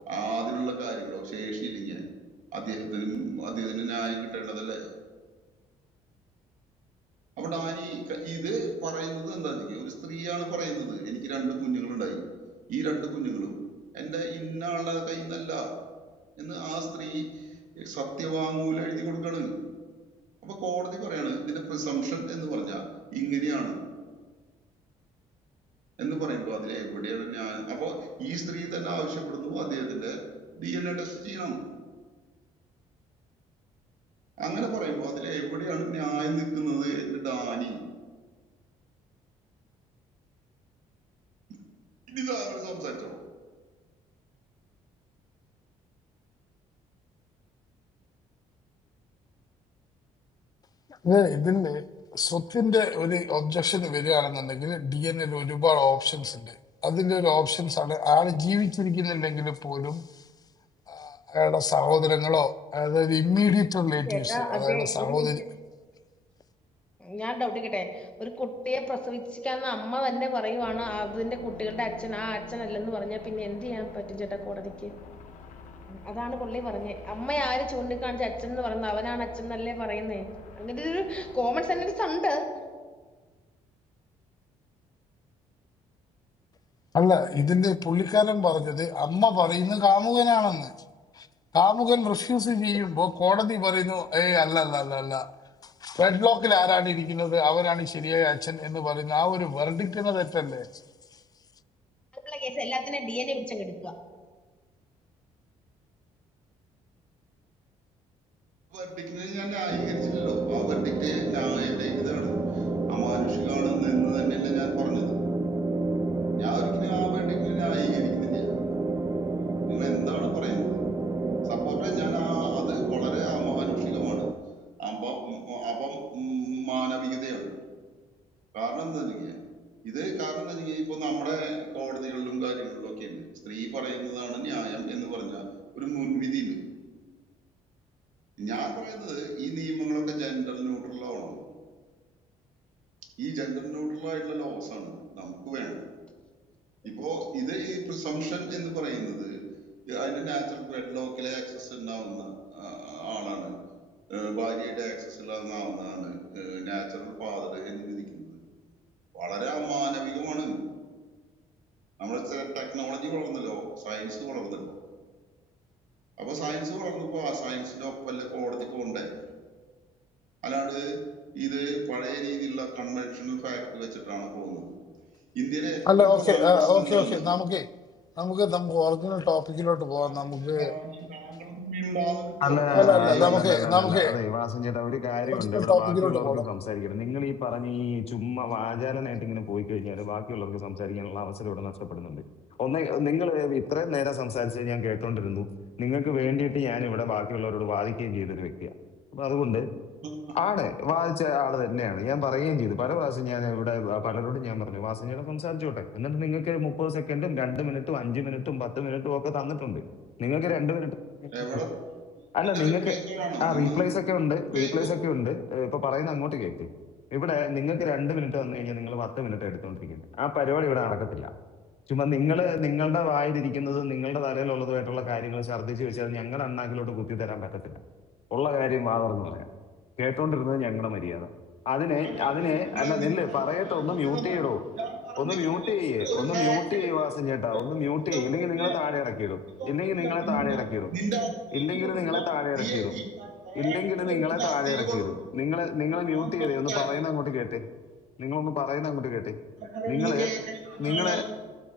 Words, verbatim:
അതിനുള്ള കാര്യങ്ങളോ ശേഷിയില്ലെങ്കിൽ അദ്ദേഹത്തിനും അദ്ദേഹത്തിന് ന്യായം കിട്ടേണ്ടതല്ലേ? അപ്പൊ ഡാനി ഇത് പറയുന്നത് എന്താ വെച്ചാൽ, ഒരു സ്ത്രീയാണ് പറയുന്നത്, എനിക്ക് രണ്ട് കുഞ്ഞുങ്ങളുണ്ടായി, ഈ രണ്ട് കുഞ്ഞുങ്ങളും എൻ്റെ ഇന്ന ആളുടെ കയ്യിൽ നിന്നല്ല എന്ന് ആ സ്ത്രീ സത്യവാങ്മൂലം എഴുതി കൊടുക്കാണ്. അപ്പൊ കോടതി പറയാണ് ഇതിന്റെ പ്രിസംഷൻ എന്ന് പറഞ്ഞാൽ ഇങ്ങനെയാണ് എന്ന് പറയുമ്പോൾ അതിൽ എവിടെയാണ് ഞാൻ? അപ്പൊ ഈ സ്ത്രീ തന്നെ ആവശ്യപ്പെടുന്നു അദ്ദേഹത്തിന്റെ ഡി എൻ എ ടെസ്റ്റ് ചെയ്യണം. അങ്ങനെ പറയുമ്പോൾ അതിൽ എവിടെയാണ് ന്യായം നിൽക്കുന്നത് എന്ന് ഡാനി ഇനി താങ്കൾ സംസാരിച്ചോ? ഇതിന്റെ സ്വത്തിന്റെ ഒരു ഒബ്ജക്ഷൻ വരികയാണെന്നുണ്ടെങ്കിൽ ഡി എൻ എൽ ഒരുപാട് ഓപ്ഷൻസ് ഉണ്ട്. അതിന്റെ ഒരു ഓപ്ഷൻസ് ആണ് അയാൾ ജീവിച്ചിരിക്കുന്നുണ്ടെങ്കിൽ പോലും അയാളുടെ സഹോദരങ്ങളോ അതായത് ഇമ്മീഡിയറ്റ് റിലേറ്റീവ്സ് അയാളുടെ സഹോദരി. ഞാൻ ഡൗട്ടിക്കട്ടെ, ഒരു കുട്ടിയെ പ്രസവിക്കാന്ന് അമ്മ തന്നെ പറയുവാണ് അതിന്റെ കുട്ടികളുടെ അച്ഛൻ ആ അച്ഛനല്ലെന്ന് പറഞ്ഞാൽ പിന്നെ എന്ത് ചെയ്യാൻ പറ്റും ചേട്ടാ കോടതിക്ക്? അതാണ് പുള്ളി പറഞ്ഞേ. അമ്മ ആര് ചൂണ്ടിക്കാണിച്ച അച്ഛൻ എന്ന് പറയുന്നത് അവനാണ് അച്ഛൻ എന്നല്ലേ പറയുന്നേ. അങ്ങനെ ഒരു കോമൺ സെൻസ് ഉണ്ട്. അല്ല, ഇതിന്റെ പുള്ളിക്കാരൻ പറഞ്ഞത് അമ്മ പറയുന്നത് കാമുകനാണെന്ന്. കാമുകൻ റിഫ്യൂസ് ചെയ്യുമ്പോ കോടതി പറയുന്നു ഏ അല്ല അല്ല അല്ല അല്ല വെഡ്ലോക്കിൽ ആരാണ് ഇരിക്കുന്നത് അവരാണ് ശരിയായ അച്ഛൻ എന്ന് പറയുന്ന ആ ഒരു വെർഡിക്റ്റിന് തെറ്റല്ലേ? എല്ലാത്തിനും ഡി എൻ എ പിടിച്ചെടുക്കുക. ഞാൻ ന്യായീകരിച്ചില്ലല്ലോ. ആ വെർഡിക്റ്റ് ന്യായീകരിച്ചതാണ്, അമാനുഷികമാണെന്ന് എന്ന് തന്നെയല്ല ഞാൻ പറഞ്ഞത്. ഞാൻ ഒരിക്കലും ആ വെർഡിക്റ്റ് ന്യായീകരിക്കുന്നില്ല. നിങ്ങൾ എന്താണ് പറയുന്നത്? സപ്പോർട്ട് ഞാൻ അത് വളരെ അമാനുഷികമാണ്, അപമാനവികതയാണ്. കാരണം എന്താ വെച്ചാൽ ഇത് കാരണം എന്താ വെച്ചാൽ ഇപ്പൊ നമ്മുടെ കോടതികളിലും കാര്യങ്ങളിലും ഒക്കെ ഉണ്ട്, സ്ത്രീ പറയുന്നതാണ് ന്യായം എന്ന് പറഞ്ഞാൽ ഒരു മുൻവിധിയുണ്ട്. ഞാൻ പറയുന്നത് ഈ നിയമങ്ങളൊക്കെ ജെൻഡർ ന്യൂട്രൽ ആവണം. ഈ ജെൻഡർ ന്യൂട്രൽ ആയിട്ടുള്ള ലോസ് ആണ് നമുക്ക് വേണ്ടത്. ഇപ്പോ ഇത് ഈ പ്രിസംഷൻ എന്ന് പറയുന്നത് അതിന്റെ നാച്ചുറൽ വെഡ്ലോക്കിലെ ആക്സസ് ഉണ്ടാവുന്ന ആളാണ്, ഭാര്യയുടെ ആക്സസ് ഉണ്ടാവുന്നതാണ് നാച്ചുറൽ ഫാദർ എന്ന് വിധിക്കുന്നത്. വളരെ അമാനവികമാണ്. നമ്മുടെ ടെക്നോളജി വളർന്നല്ലോ, സയൻസ് വളർന്നല്ലോ. അപ്പൊ സയൻസ് വളർന്നപ്പോ ആ സയൻസിന്റെ ഒപ്പല്ലേ കോടതി പോണ്ടേ? അല്ലാണ്ട് ഇത് പഴയ രീതിയിലുള്ള കൺവെൻഷണൽ ഫാക്ട് വെച്ചിട്ടാണ് പോകുന്നത് ഇന്ത്യയിലെ. അല്ല ഓക്കെ ഓക്കെ ഓക്കെ നമുക്ക് നമുക്ക് നമുക്ക് ഒറിജിനൽ ടോപ്പിക്കിലോട്ട് പോവാം. നമുക്ക് നമുക്ക് നമുക്ക് വാസൻ ചേട്ടാ ഒരു കാര്യമുണ്ട്, സംസാരിക്കട്ടെ. നിങ്ങൾ ഈ പറഞ്ഞ ഈ ചുമ്മാ വാചാലനായിട്ട് ഇങ്ങനെ പോയി കഴിഞ്ഞാൽ ബാക്കിയുള്ളവർക്ക് സംസാരിക്കാനുള്ള അവസരം ഇവിടെ നഷ്ടപ്പെടുന്നുണ്ട്. ഒന്ന് നിങ്ങൾ ഇത്രയും നേരം സംസാരിച്ചത് ഞാൻ കേട്ടോണ്ടിരുന്നു. നിങ്ങൾക്ക് വേണ്ടിയിട്ട് ഞാൻ ഇവിടെ ബാക്കിയുള്ളവരോട് വാദിക്കുകയും ചെയ്തൊരു വ്യക്തിയാണ്. അപ്പൊ അതുകൊണ്ട് ആണ് വാദിച്ച ആള് തന്നെയാണ് ഞാൻ പറയുകയും ചെയ്തു. പല പ്രാവശ്യം ഞാൻ ഇവിടെ പലരോടും ഞാൻ പറഞ്ഞു വാസൻ ചേട്ടാ സംസാരിച്ചോട്ടെ. എന്നിട്ട് നിങ്ങൾക്ക് മുപ്പത് സെക്കൻഡും രണ്ട് മിനിറ്റും അഞ്ച് മിനിറ്റും പത്ത് മിനിറ്റും ഒക്കെ തന്നിട്ടുണ്ട്. നിങ്ങൾക്ക് രണ്ട് മിനിറ്റ് അല്ല, നിങ്ങൾക്ക് ആ റീപ്ലേസ് ഒക്കെ ഉണ്ട് റീപ്ലേസ് ഒക്കെ ഉണ്ട് ഇപ്പൊ പറയുന്ന അങ്ങോട്ട് കേൾക്ക്. ഇവിടെ നിങ്ങൾക്ക് രണ്ട് മിനിറ്റ് വന്നു കഴിഞ്ഞാൽ നിങ്ങൾ പത്ത് മിനിറ്റ് എടുത്തോണ്ടിരിക്കുന്നത്. ആ പരിപാടി ഇവിടെ നടക്കത്തില്ല. ചുമ്മാ നിങ്ങൾ നിങ്ങളുടെ വായിലിരിക്കുന്നതും നിങ്ങളുടെ തലയിലുള്ളതുമായിട്ടുള്ള കാര്യങ്ങൾ ഛർദ്ദിച്ച് വെച്ചാൽ ഞങ്ങളുടെ അണ്ണാക്കിലോട്ട് കുത്തി തരാൻ പറ്റത്തില്ല. ഉള്ള കാര്യം വാതർന്ന് പറയാം. കേട്ടോണ്ടിരുന്നത് ഞങ്ങളുടെ മര്യാദ. അതിനെ അതിനെ അല്ല നെല്ല് പറയട്ടെ, ഒന്ന് മ്യൂട്ട് ചെയ്യടോ, ഒന്ന് മ്യൂട്ട് ചെയ്യേ ഒന്ന് മ്യൂട്ട് ചെയ്യേ വാസൻ ചേട്ടാ, ഒന്ന് മ്യൂട്ട് ചെയ്യും. ഇല്ലെങ്കിൽ നിങ്ങളെ താഴെ ഇറക്കിയിടും ഇല്ലെങ്കിൽ നിങ്ങളെ താഴെ ഇറക്കിയിടും ഇല്ലെങ്കിൽ നിങ്ങളെ താഴെ ഇറക്കിയിടും ഇല്ലെങ്കിൽ നിങ്ങളെ താഴെ ഇറക്കിയിടും നിങ്ങളെ നിങ്ങളെ മ്യൂട്ട് ചെയ്തേ. ഒന്ന് പറയുന്ന അങ്ങോട്ട് കേട്ടെ, നിങ്ങളൊന്ന് പറയുന്ന അങ്ങോട്ട് കേട്ടെ. നിങ്ങള് നിങ്ങളെ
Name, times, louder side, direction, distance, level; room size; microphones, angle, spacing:
voice 1, 0.1-2.1 2.5-4.9 7.4-12.3 12.7-13.6 13.9-15.7 16.4-19.6 20.4-23.9 26.0-30.3 30.6-31.7 34.4-37.9 41.5-41.6 42.1-43.2 108.7-115.2 116.4-118.6 119.7-120.9 121.4-124.3 124.8-127.6 128.5-129.4 129.8-135.5 135.8-136.6 138.4-141.4 143.2-145.9 146.8-149.5 149.9-153.6 154.1-158.4 159.1-160.6 162.0-164.7 166.2-169.2 170.4-174.8 175.3-177.3 180.0-183.5 200.0-200.4 211.3-211.8 212.4-213.8 214.5-214.9 232.0-234.5 234.8-237.1 237.5-237.6 238.1-238.3 238.6-238.8 239.6-239.7 240.0-240.6 240.9-242.3 242.5-245.2 245.9-247.0 249.6-251.2, right 4 dB, 75° right, 2.1 m, -32 dB
voice 2, 51.0-51.8 52.1-56.6 56.8-60.0 60.9-65.4 86.9-90.7 91.2-91.3 91.5-95.3 95.8-100.7 175.9-177.7 178.2-180.7 182.7-184.2 185.2-186.4, left 6 dB, 30° left, 0.4 m, -24 dB
voice 3, 64.1-65.3 67.0-74.9 75.9-80.3 80.6-82.5 102.3-103.9, left 1 dB, 10° left, 1.5 m, -31 dB
sound 1, 70.6-81.9, left 4 dB, 70° left, 1.1 m, -46 dB
sound 2, 109.7-124.3, right 3 dB, 25° right, 0.6 m, -29 dB
voice 4, 182.4-192.2 192.6-195.5 195.8-198.7 199.1-199.7 200.3-209.8 210.2-211.3 212.3-213.0 213.4-216.7 217.1-221.3 221.9-227.8 228.3-229.4 230.0-231.3 231.7-234.6 235.2-240.9 241.5-242.9 243.5-247.6 248.2-249.4 249.9-250.3 250.8-251.2, left 7 dB, 50° left, 0.8 m, -28 dB
12.5 x 7.6 x 5.2 m
cardioid pair, 95°, 13 cm